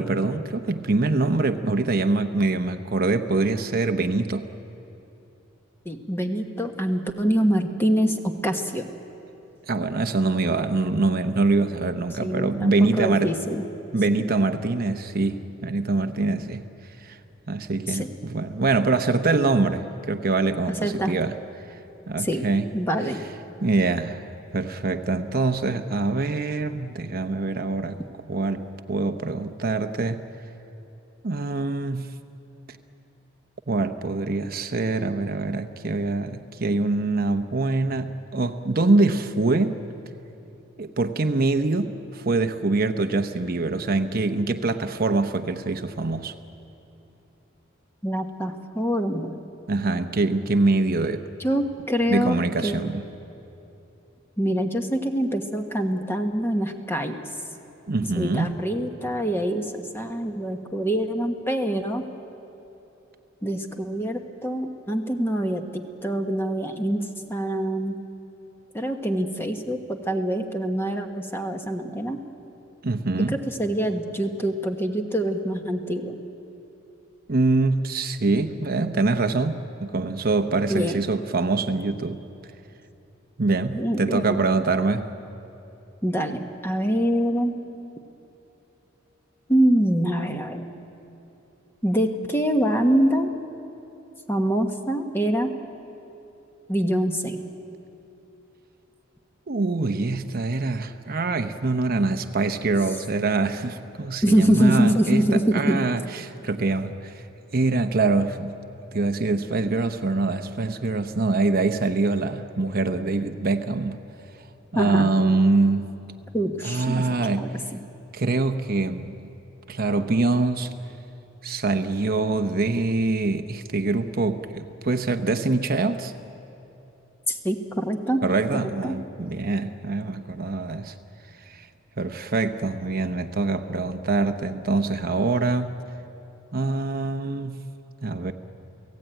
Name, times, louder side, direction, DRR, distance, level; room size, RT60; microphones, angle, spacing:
voice 1, 0.0-4.5 9.7-13.3 13.9-16.6 17.0-17.2 17.5-21.3 22.1-22.7 23.6-24.2 24.5-28.0 28.3-30.3 31.2-32.1 33.7-39.8 40.8-46.3 49.7-51.2 52.1-53.0 57.9-58.6 72.8-73.4 77.3-82.2 83.4-85.1 99.5-107.2 107.5-108.6 108.9-114.0 114.7-115.9 116.6-117.5 118.1-119.3 119.7-120.7 121.4-126.1 128.2-130.9 131.5-131.7 132.0-135.8 136.5-137.6 138.0-138.3, right 3 dB, 45° right, 7 dB, 0.8 m, -24 dB
voice 2, 5.8-8.8 12.2-13.6 17.9-18.1 20.8-21.1 22.2-22.4 22.7-23.2 48.0-49.3 51.4-52.4 52.6-52.9 54.4-57.2 58.1-62.0 63.4-68.0 68.7-72.2 73.3-76.1 80.7-81.0 83.7-84.4 86.0-87.6 89.5-90.7 91.8-93.3 94.3-95.5 96.7-97.4 104.2-105.8 114.7-115.1 116.3-117.8 127.3-128.2 128.5-129.0, right 1 dB, 10° left, 4 dB, 1.4 m, -25 dB
29.5 x 17.0 x 9.1 m, 2.9 s
head